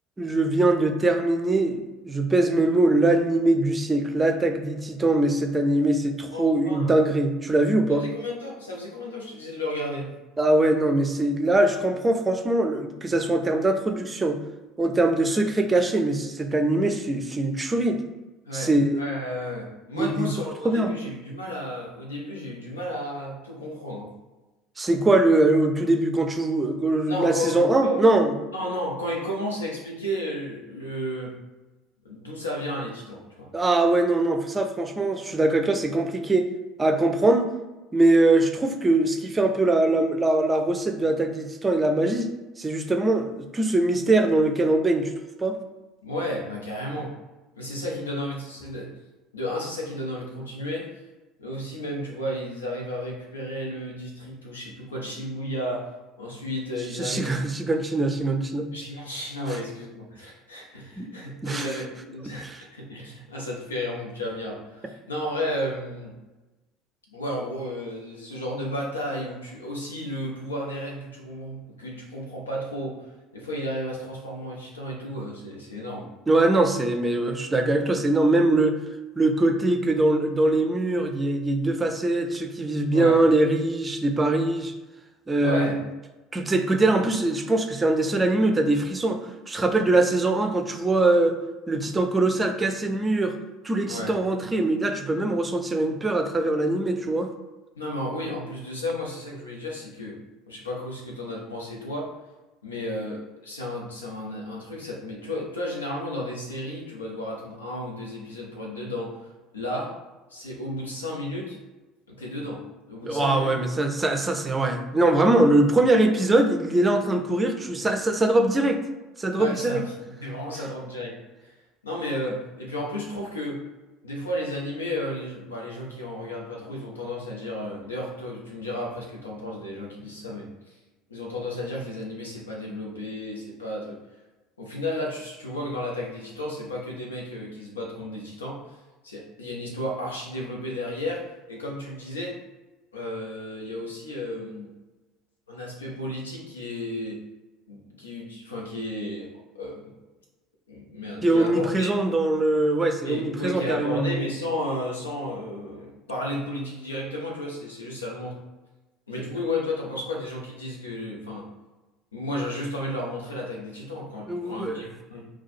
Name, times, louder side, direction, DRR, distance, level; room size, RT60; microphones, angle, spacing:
voice 1, 0.2-8.0 10.4-14.4 14.8-18.0 18.5-19.0 19.9-20.3 20.6-20.9 24.8-28.3 33.5-36.5 36.8-37.5 37.9-45.1 45.4-45.6 56.9-58.7 61.0-61.2 61.4-61.7 62.2-62.6 76.3-78.8 79.2-84.7 85.3-85.8 86.3-91.4 91.7-93.3 93.6-97.3 113.0-118.8 119.2-119.8 151.2-154.2 164.3-164.9, right 2 dB, 20° right, 5 dB, 0.5 m, -22 dB
voice 2, 6.3-6.9 7.9-10.1 18.5-24.1 27.1-28.0 28.5-31.4 32.0-33.5 46.0-47.2 47.5-48.9 49.3-50.9 51.4-55.9 56.2-57.4 58.7-66.1 67.1-76.1 82.9-83.2 85.4-85.8 93.8-94.2 97.8-100.2 100.5-102.1 102.6-109.2 109.5-110.0 110.3-111.6 112.1-112.6 112.9-113.6 113.8-113.9 119.4-119.9 120.2-121.2 121.4-121.5 121.8-123.6 124.0-130.5 131.1-134.0 134.6-138.6 139.0-142.4 142.9-144.7 145.5-147.2 147.7-149.3 149.5-149.9 150.7-151.9 153.0-158.4 159.1-161.5 162.1-165.3, left 1 dB, 80° left, -2 dB, 0.8 m, -33 dB
4.3 x 2.3 x 4.2 m, 1.1 s
figure-of-eight pair, 65°, 0 cm